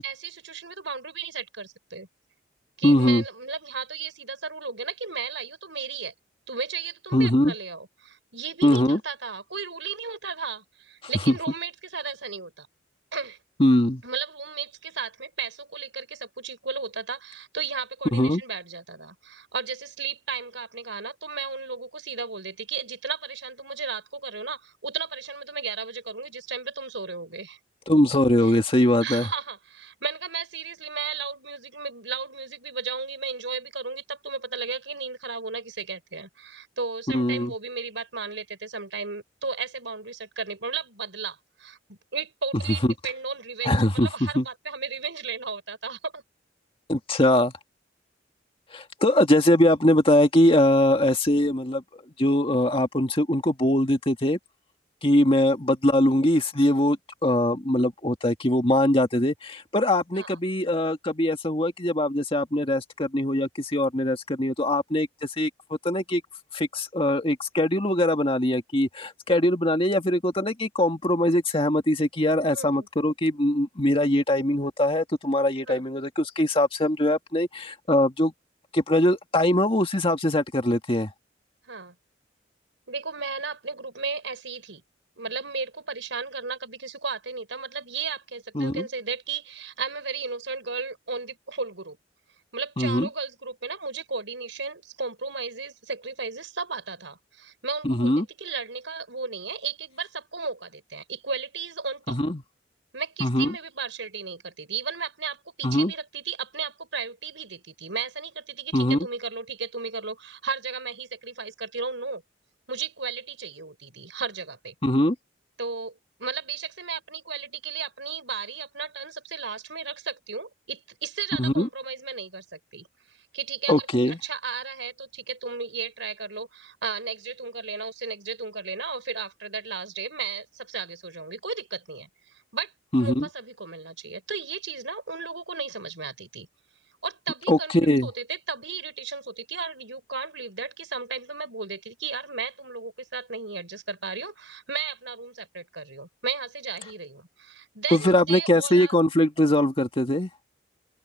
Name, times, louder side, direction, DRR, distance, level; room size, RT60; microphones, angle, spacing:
voice 1, 0.0-2.1 2.8-6.1 6.5-12.7 13.1-13.4 14.0-27.6 28.4-28.6 29.0-46.2 60.2-60.4 72.5-72.9 75.7-75.8 81.7-81.9 82.9-84.8 85.2-92.0 92.5-102.2 102.9-112.2 112.7-114.7 115.6-115.9 116.2-123.9 124.2-132.1 132.5-132.7 133.0-136.5 137.0-137.7 138.0-148.9, right 5 dB, 90° right, 5.1 m, -34 dB
voice 2, 2.8-3.2 7.1-7.5 8.6-9.0 11.3-11.4 13.6-14.0 18.1-18.4 27.9-29.3 37.1-37.5 42.8-42.9 43.6-44.1 44.4-44.5 46.9-47.5 48.7-51.8 52.2-54.4 55.0-65.1 65.4-65.5 65.8-66.2 66.5-78.3 78.7-81.1 88.5-88.9 92.8-93.1 97.8-98.3 102.1-102.4 103.2-103.5 105.6-105.9 108.7-109.0 114.8-115.2 121.4-121.7 123.7-124.2 132.9-133.3 137.5-138.1 147.9-150.3, left 1 dB, 30° left, 1.8 m, -22 dB
open air
head